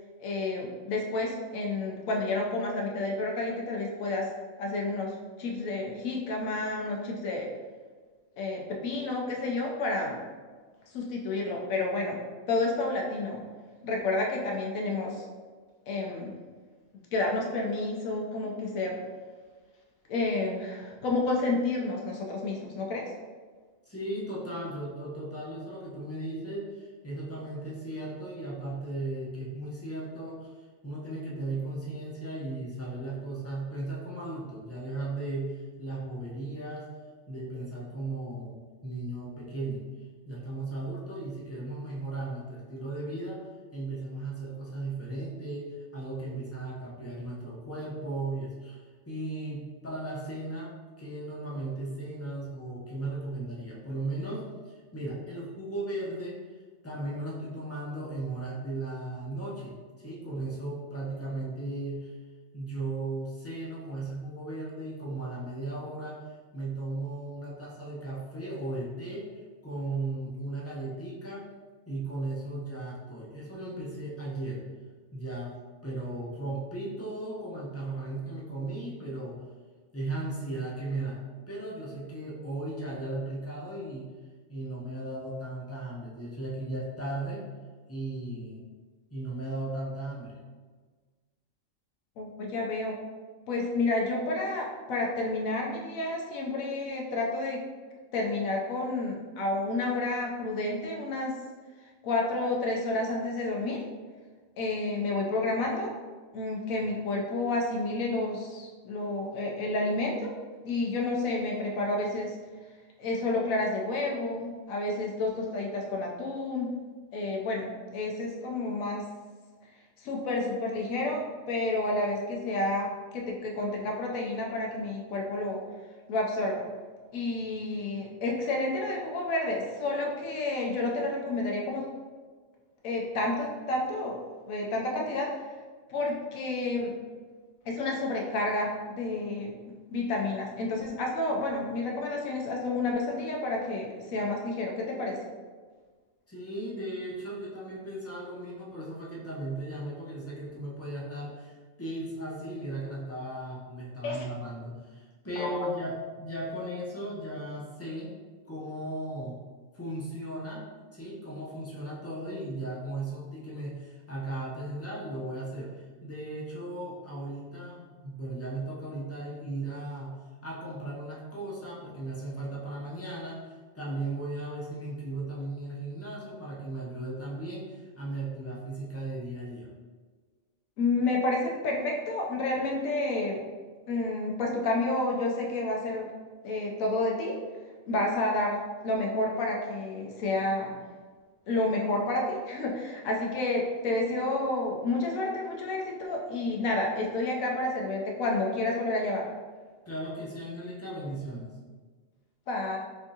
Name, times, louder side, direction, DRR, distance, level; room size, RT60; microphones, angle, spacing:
voice 1, 0.2-4.3 4.6-7.5 8.4-10.2 10.9-12.2 12.5-13.4 13.8-15.3 15.9-16.4 17.1-19.0 20.1-23.1 92.2-93.0 93.5-97.6 98.1-101.3 102.0-103.8 104.6-105.9 106.3-110.3 110.6-112.4 113.0-116.7 117.1-119.0 120.0-125.6 126.1-126.6 127.1-131.9 132.8-134.2 134.5-135.3 135.9-136.9 137.7-139.5 139.9-145.2 154.0-154.3 155.4-155.6 180.8-183.4 183.9-186.1 186.4-187.4 187.9-190.8 191.5-199.3 202.5-202.8, left 2 dB, 85° left, 0 dB, 1.1 m, -30 dB
voice 2, 23.9-30.5 30.8-36.9 37.3-38.6 38.8-39.8 40.2-43.4 43.7-48.8 49.1-50.7 51.0-56.4 56.8-59.8 60.0-62.1 62.5-66.2 66.5-69.3 69.6-71.4 71.9-74.6 75.1-75.6 75.8-79.4 79.9-81.2 81.5-84.1 84.5-87.4 87.9-88.6 89.1-90.3 146.3-158.1 158.5-159.4 159.7-165.7 166.0-170.1 170.4-179.7 199.9-201.5, right 2 dB, 20° left, -5 dB, 0.4 m, -36 dB
3.5 x 3.5 x 2.7 m, 1.4 s
omnidirectional pair, 1.4 m